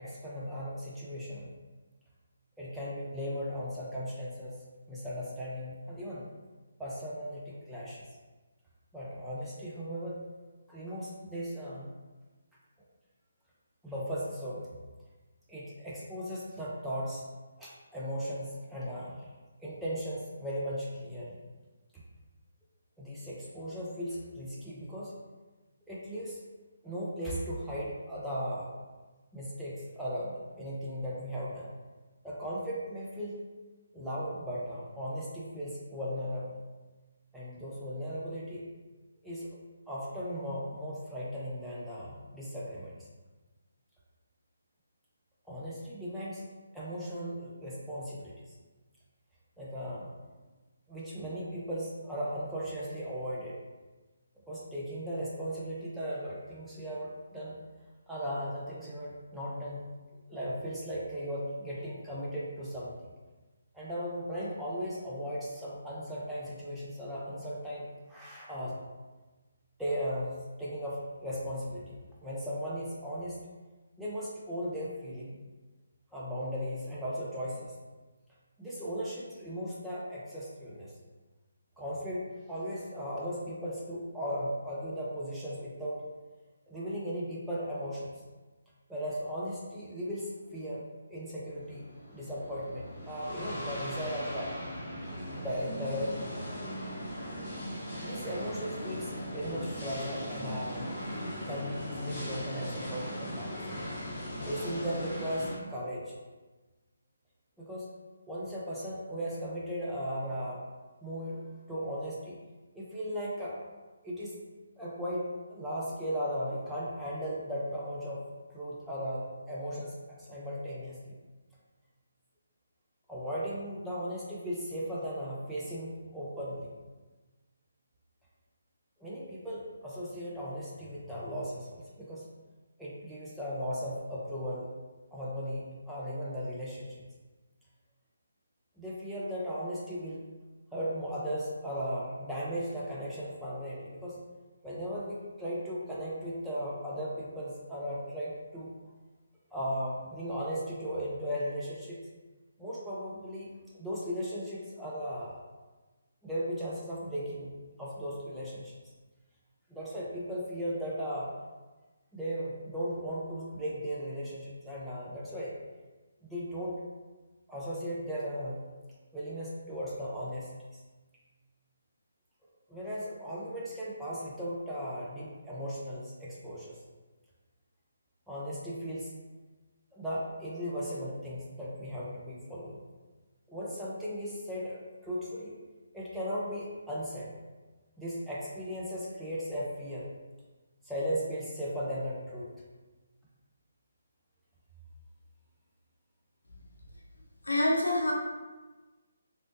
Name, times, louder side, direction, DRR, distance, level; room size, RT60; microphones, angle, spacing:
voice 1, 0.0-1.5 2.6-4.6 4.9-6.3 6.8-8.0 8.9-10.2 10.7-11.9 13.8-14.7 15.5-17.2 17.6-19.3 19.6-21.3 23.0-25.1 25.9-26.4 26.8-28.8 29.3-31.7 32.2-33.4 33.9-36.5 37.3-38.7 39.2-39.5 39.9-43.0 45.5-46.4 46.7-48.3 49.6-50.1 50.9-53.6 54.5-57.6 58.1-59.8 60.3-63.1 63.7-68.8 69.8-73.4 74.0-75.4 76.1-77.7 78.6-80.9 81.8-86.0 86.7-88.2 88.9-94.6 95.4-96.4 98.0-100.9 101.5-103.6 104.5-106.1 107.6-107.9 108.3-110.6 111.0-111.4 111.7-112.4 112.7-113.6 114.0-114.3 114.8-118.2 118.5-121.2 123.1-126.7 129.0-132.3 132.8-134.7 135.1-137.0 138.8-140.2 140.7-144.2 144.6-148.7 149.5-152.0 152.6-155.4 156.2-157.5 157.8-158.8 159.7-161.3 162.1-165.5 166.2-166.7 167.5-168.7 169.1-170.6 172.7-176.8 178.3-179.1 179.9-182.8 183.5-185.6 185.9-187.3 188.0-190.1 190.8-192.5, equal, 5° right, -8 dB, 0.6 m, -37 dB
sound 1, 91.5-105.6, equal, 20° left, 1.4 m, -39 dB
voice 2, 197.4-198.1, left 1 dB, 80° left, -1 dB, 0.7 m, -26 dB
3.2 x 2.7 x 2.6 m, 1.2 s
figure-of-eight pair, 145°, 0 cm